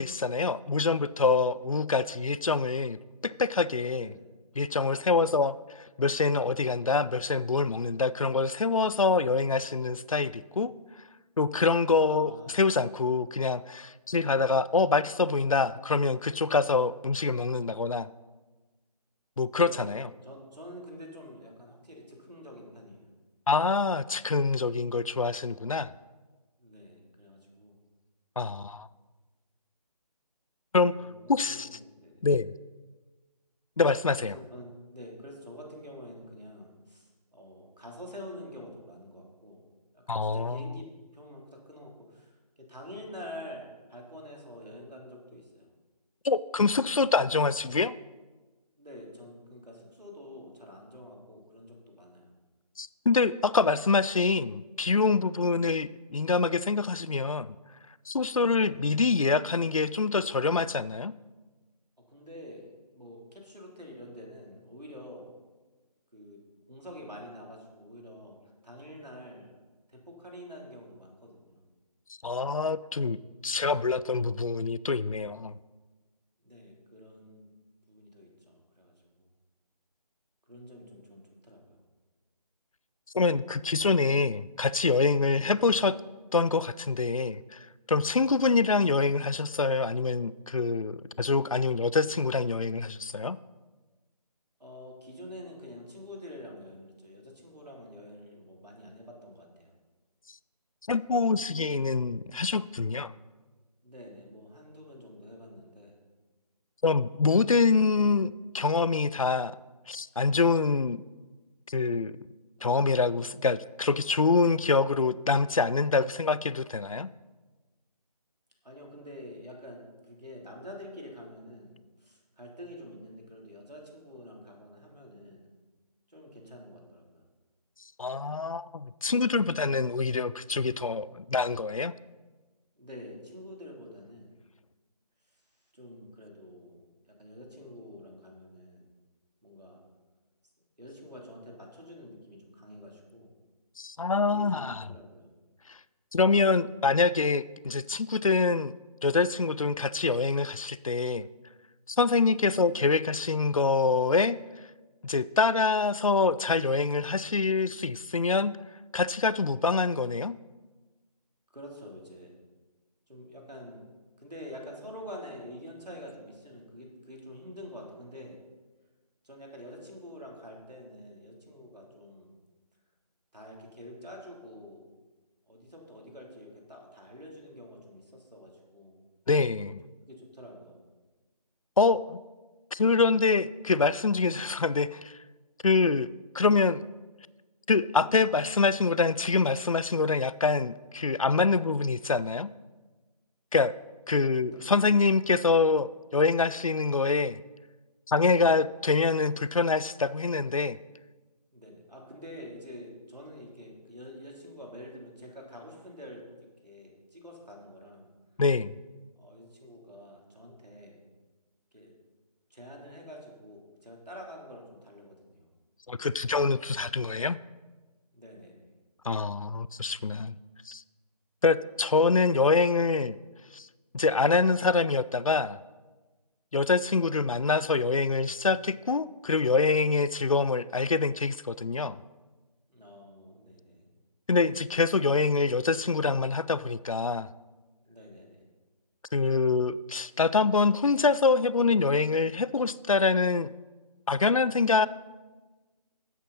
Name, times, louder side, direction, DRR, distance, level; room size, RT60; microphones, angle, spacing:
voice 1, 0.0-4.1 4.6-5.5 6.0-10.7 11.4-18.1 19.4-20.1 23.5-25.9 28.4-28.9 30.7-31.0 31.3-31.7 32.2-32.5 33.8-34.3 40.1-40.6 46.2-48.0 52.8-57.5 58.1-61.2 72.2-73.2 73.4-75.5 83.1-86.0 86.3-87.6 87.9-93.4 100.9-103.1 106.8-109.5 109.9-111.0 111.7-112.1 112.6-117.1 128.0-131.9 143.8-144.8 146.1-148.7 149.0-151.3 151.9-154.4 155.0-158.6 158.9-160.4 179.3-179.8 181.8-182.2 182.7-185.2 185.6-186.8 187.7-192.5 193.5-193.7 194.1-197.4 198.1-200.8 208.4-208.7 215.9-217.4 219.1-220.3 220.7-220.8 221.4-223.2 223.5-223.7 223.9-225.6 226.5-232.0 234.3-237.3 239.1-243.5 244.1-244.9, left 4 dB, 60° left, 18 dB, 0.4 m, -25 dB
voice 2, 3.9-4.3 5.1-5.3 12.0-12.6 19.6-23.1 26.6-27.8 31.0-32.3 34.2-39.6 39.9-40.9 41.1-45.7 48.8-52.3 58.5-58.8 62.0-65.3 66.1-66.4 66.7-68.4 68.6-69.6 69.9-71.6 76.4-77.5 77.9-79.3 80.5-81.8 85.3-85.6 88.4-88.7 94.6-99.7 103.8-106.0 118.6-121.7 122.0-125.5 126.1-127.2 132.7-134.3 135.3-135.4 135.7-138.9 139.4-139.8 140.8-143.3 144.3-145.3 152.4-152.7 161.5-162.3 163.1-163.9 164.2-168.4 169.2-172.3 173.3-174.8 175.5-178.9 180.0-180.8 194.2-195.1 198.2-198.6 201.5-206.3 206.6-208.1 209.1-211.0 211.7-211.9 212.5-215.5 218.1-218.7 232.7-233.9 237.8-238.4, left 1 dB, 85° right, 0 dB, 3.2 m, -47 dB
13.0 x 8.4 x 4.1 m, 1.2 s
figure-of-eight pair, 155°, 20 cm